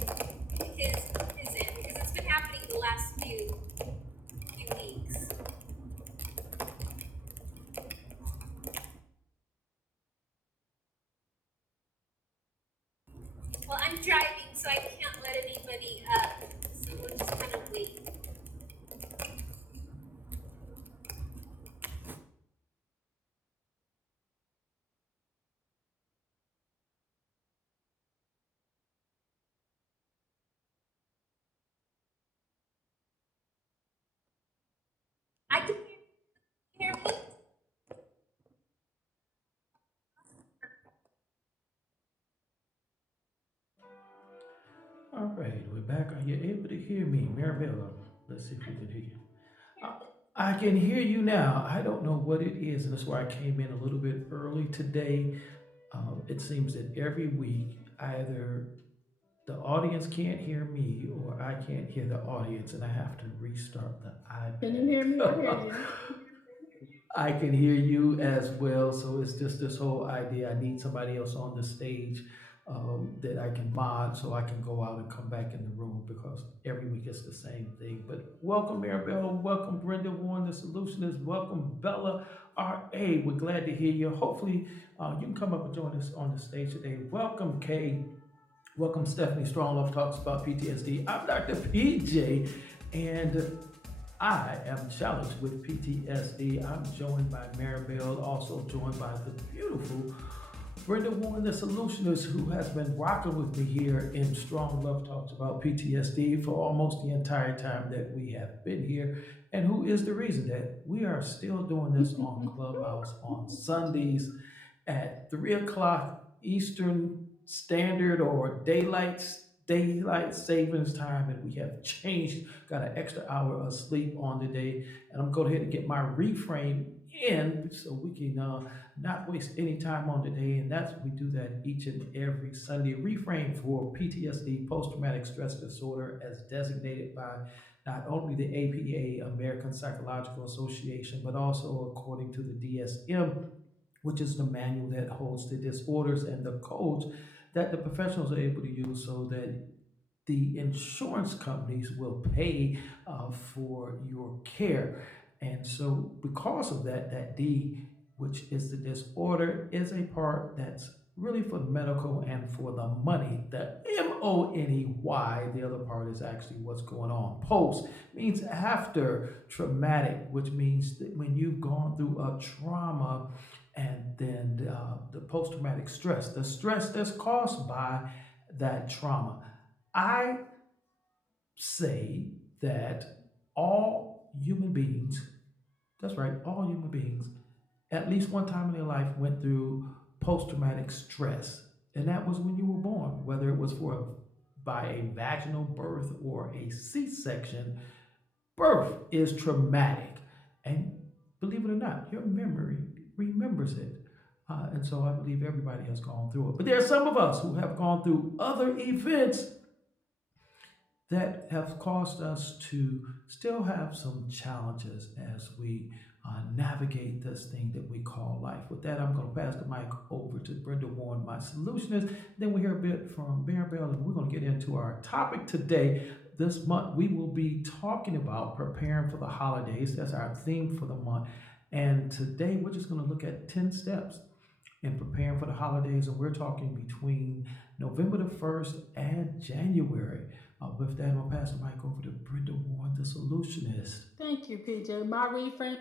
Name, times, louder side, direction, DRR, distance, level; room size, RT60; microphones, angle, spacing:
voice 1, 0.0-9.0 13.1-22.2 35.5-36.0 36.8-37.2 40.3-40.4 47.2-47.7, right 2 dB, 25° right, 8 dB, 0.8 m, -36 dB
voice 2, 43.8-49.9 50.3-55.6 55.9-58.6 59.5-64.9 65.2-66.2 66.5-66.6 67.1-88.0 88.7-93.9 94.2-116.0 116.4-117.1 117.5-119.4 119.7-126.8 127.1-143.3 144.0-149.6 150.3-157.7 158.2-160.9 161.2-179.5 179.9-180.4 181.6-182.3 182.6-182.9 183.5-184.0 184.3-185.2 186.0-187.3 187.9-191.6 191.9-194.1 194.7-198.0 198.6-200.9 201.4-203.9 204.5-209.4 210.6-210.7 211.1-213.1 213.4-234.0 234.8-244.0, left 1 dB, 30° left, 3 dB, 1.7 m, -32 dB
voice 3, 64.6-65.8 112.0-113.0 123.6-123.7 244.2-245.8, left 4 dB, 50° left, 7 dB, 0.6 m, -32 dB
sound 1, 90.2-104.9, left 1 dB, 10° left, 2.0 m, -45 dB
8.6 x 5.1 x 3.3 m, 0.69 s
hypercardioid pair, 40°, 7 cm